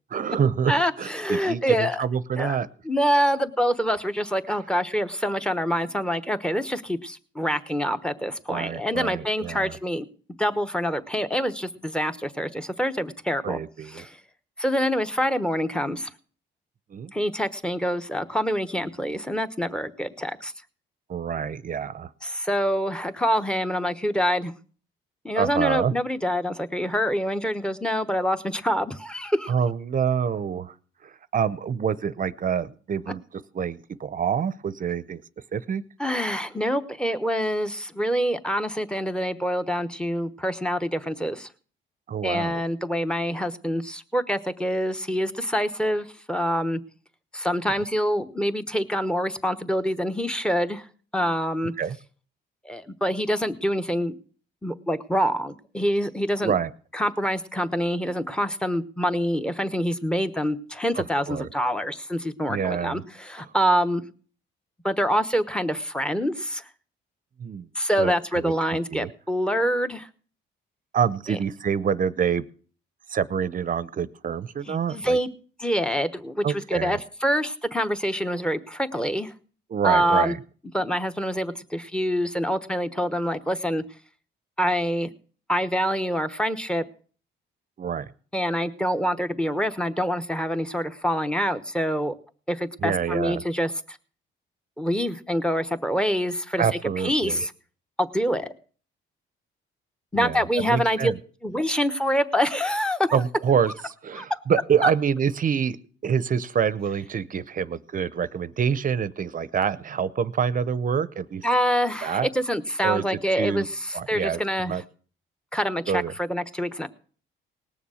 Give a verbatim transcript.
Did he get in Yeah, trouble for yeah. that? No, the both of us were just like, "Oh gosh, we have so much on our minds." So I'm like, "Okay, this just keeps racking up at this point." Right, And then my right, bank yeah. charged me double for another payment. It was just disaster Thursday. So Thursday was terrible. Crazy. So then anyways, Friday morning comes. Mhm. And he texts me and goes, uh, "Call me when you can, please." And that's never a good text. Right, yeah. So I call him and I'm like, "Who died?" He goes, "Oh, no, no, Uh-huh. nobody died." I was like, "Are you hurt? Are you injured?" And he goes, "No, but I lost my job." Oh, no. Um, was it like, uh, they were just laying people off? Was there anything specific? Nope. It was really, honestly, at the end of the day, boiled down to personality differences Oh, wow. and the way my husband's work ethic is. He is decisive. Um, sometimes he'll maybe take on more responsibility than he should. Um, Okay. eh, but he doesn't do anything m- like wrong. He he doesn't Right. compromise the company. He doesn't cost them money. If anything, he's made them tens of Of thousands of course. dollars since he's been working with Yeah. them. Um, but they're also kind of friends. Mm, So So that's that's where the really lines get tricky. blurred. Um, did Eh, he say whether they separated on good terms or not? Like, They did, which was good. okay. At first, the conversation was very prickly, Right, um, right. but my husband was able to diffuse and ultimately told him, like, "Listen, I I value our friendship, Right. and I don't want there to be a rift, and I don't want us to have any sort of falling out. So if it's best Yeah, for me yeah. to just leave and go our separate ways for the sake of Absolutely. peace, I'll do it." Not Yeah, that we that have an makes ideal sense. situation for it, but Of course. But, eh, I mean, is he is his friend willing to give him a good recommendation and things like that and help him find other work, at least Uh, that? it doesn't Or sound is like it it. It was too uh, they're yeah, just it's too gonna much? cut him a Go check there. for the next two weeks and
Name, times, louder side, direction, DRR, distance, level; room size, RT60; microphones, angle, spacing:
voice 1, 0.1-2.7 8.5-9.8 13.4-14.0 16.9-17.1 21.1-22.1 25.3-25.9 29.5-30.7 31.0-33.2 33.5-35.2 35.5-35.8 42.1-42.6 51.8-52.0 56.4-56.7 60.9-61.5 62.5-63.0 67.4-67.7 68.0-68.5 68.9-69.1 70.9-72.4 73.1-75.2 76.4-77.0 79.7-80.4 87.8-88.1 92.8-93.4 96.6-97.5 100.1-101.2 103.1-105.8 106.0-111.5 112.0-112.3 112.8-113.0 113.3-113.7 113.9-114.4 114.7-114.8 115.9-116.1, right 7 dB, 45° right, 16 dB, 0.7 m, -26 dB
voice 2, 0.7-2.0 2.4-2.6 2.8-10.1 10.4-13.6 13.9-14.2 14.6-16.1 17.1-20.5 22.2-24.5 25.2-29.5 36.0-41.5 42.2-46.8 47.3-50.9 51.1-51.7 52.6-54.2 54.6-56.5 56.9-64.0 64.8-66.7 67.7-70.1 71.3-71.4 74.7-75.3 75.6-79.3 79.8-80.3 80.7-83.8 84.6-85.1 85.5-86.8 88.3-92.1 92.5-94.0 94.8-96.6 97.0-97.5 98.0-98.5 100.1-101.1 101.4-103.2 104.2-104.4 104.8-104.9 111.4-114.8 115.5-116.9, equal, 5° left, 11 dB, 1.0 m, -26 dB
19.0 x 7.0 x 6.4 m, 0.43 s
cardioid pair, 90°, 20 cm